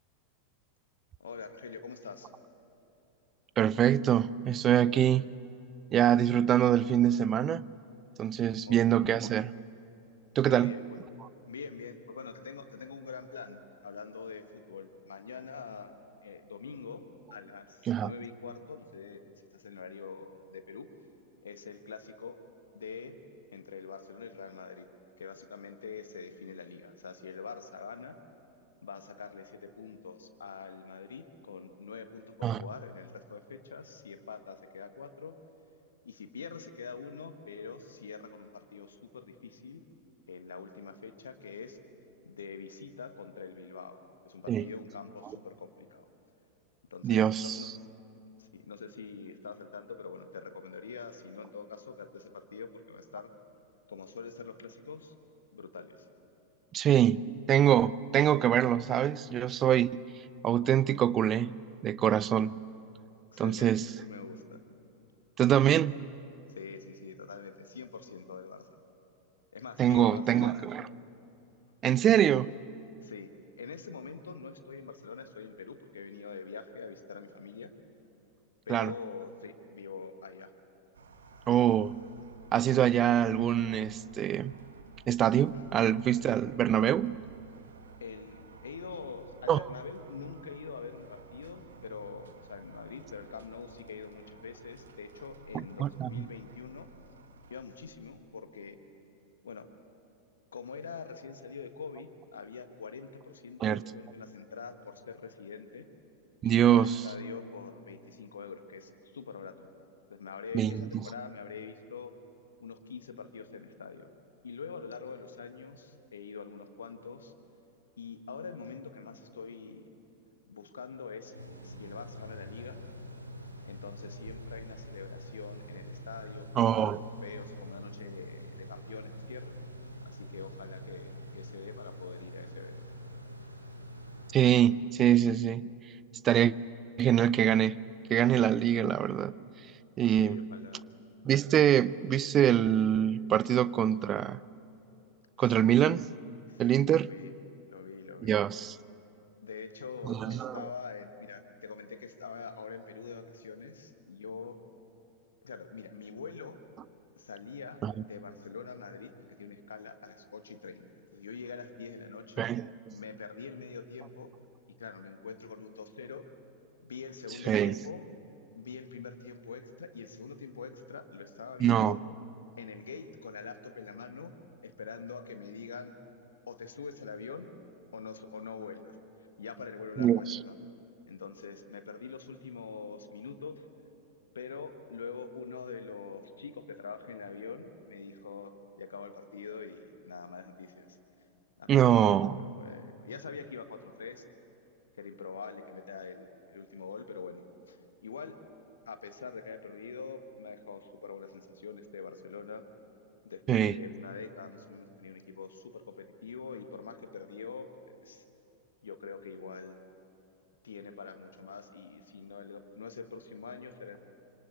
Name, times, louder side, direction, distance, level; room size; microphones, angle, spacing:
voice 1, 1.2-2.3 8.6-8.8 10.4-11.0 11.5-15.9 16.2-17.0 17.3-19.2 19.5-20.9 21.4-22.4 22.7-23.2 23.5-24.9 25.2-28.2 28.8-35.4 36.0-39.9 40.3-41.8 42.2-44.0 44.2-46.1 46.9-47.7 48.4-53.3 53.9-55.1 55.5-56.1 63.3-64.6 66.5-68.7 69.5-70.7 73.0-73.3 73.6-77.7 78.7-80.5 85.5-85.7 88.0-96.9 97.5-98.8 99.4-99.7 100.5-105.9 106.4-109.7 110.1-112.1 112.6-114.1 114.4-117.3 118.0-119.8 120.5-121.3 121.6-122.8 123.6-126.9 127.2-129.5 130.0-132.8 140.2-140.8 145.4-145.8 146.5-147.3 147.7-148.4 149.4-154.6 155.4-156.6 157.1-162.5 162.9-164.3 164.8-166.2 166.8-168.1 168.5-172.0 172.6-174.3 174.6-175.9 176.5-177.5 177.9-179.0 179.4-180.5 181.1-183.6 184.3-191.0 191.6-194.2 195.0-197.8 198.0-198.4 198.8-202.6 203.2-207.7 208.0-208.2 208.8-209.8 210.6-214.0, left 5 dB, 70° left, 1.5 m, -44 dB
voice 2, 3.6-5.3 5.9-7.6 8.2-9.5 10.4-10.7 17.9-18.1 32.4-32.6 44.5-44.7 47.0-47.7 56.7-57.2 57.5-60.0 60.4-61.6 61.8-62.5 63.4-63.9 65.4-65.9 69.8-70.8 71.8-72.5 78.7-78.9 81.5-81.9 82.5-84.5 85.1-87.2 89.5-89.6 95.8-96.3 103.6-103.8 106.4-106.9 110.5-110.7 126.6-127.0 134.3-135.7 136.2-136.5 137.0-137.8 138.1-139.4 140.0-140.4 141.2-144.4 145.4-146.0 146.6-147.1 148.2-148.8 150.1-150.6 157.8-157.9 162.4-162.7 167.5-167.8 171.6-172.0 180.0-180.4 191.7-192.4 203.5-203.8, right 10 dB, 30° right, 0.5 m, -25 dB
sound 1, 80.9-97.6, right 4 dB, 65° right, 1.8 m, -53 dB
sound 2, 121.3-134.6, equal, 85° right, 2.7 m, -45 dB
26.5 x 25.5 x 8.5 m
figure-of-eight pair, 90°, 0 cm